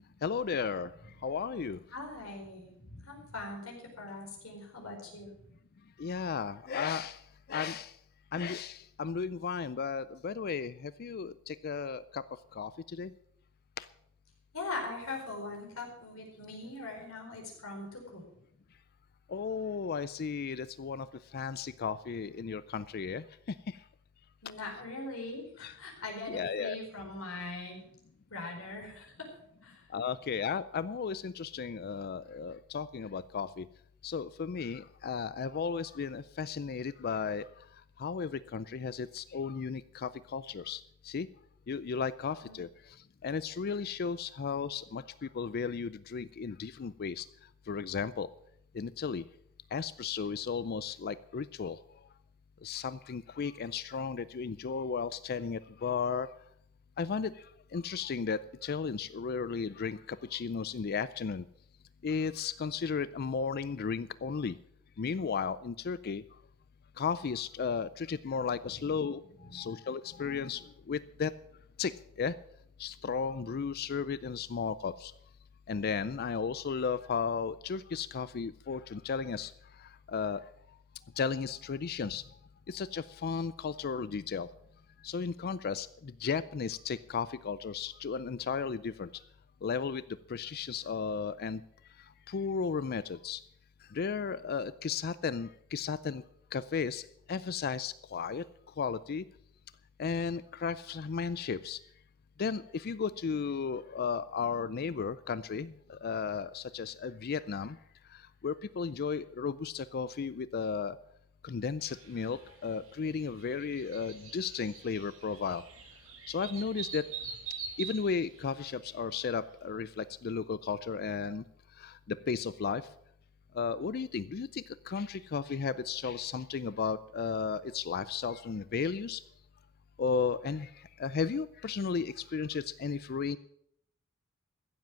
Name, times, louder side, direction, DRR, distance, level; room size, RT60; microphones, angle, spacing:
voice 1, 0.2-0.9 1.2-1.8 6.0-7.2 7.5-7.9 8.3-12.2 12.6-13.1 13.8-13.9 19.3-21.1 21.3-23.2 25.6-25.7 26.3-26.8 29.9-33.7 34.0-37.4 38.0-41.3 41.7-42.7 43.2-47.2 47.7-48.3 48.7-49.2 49.7-51.8 52.6-56.3 57.0-57.3 57.7-61.4 62.0-64.5 65.0-66.2 67.0-69.2 69.5-71.3 71.8-71.9 72.2-72.3 72.8-75.1 75.7-79.5 80.1-80.4 81.2-82.2 82.7-84.5 85.0-89.1 89.6-90.0 90.3-91.6 92.3-93.4 93.9-96.2 96.5-97.0 97.3-98.4 98.8-99.2 100.0-101.8 102.4-107.8 108.4-110.9 111.4-115.6 116.3-117.0 117.8-121.4 121.8-122.8 123.6-129.2 130.0-130.7 131.0-133.4, left 5 dB, 45° left, 17 dB, 0.4 m, -34 dB
voice 2, 1.9-5.3 14.5-18.2 24.4-27.8 28.3-29.1 29.6-29.8 42.4-42.6 68.7-68.9 69.5-69.7, left 2 dB, 75° left, 0 dB, 4.6 m, -41 dB
sound 1, 111.8-119.1, right 6 dB, 70° right, 6.2 m, -45 dB
15.0 x 7.8 x 7.4 m, 0.71 s
head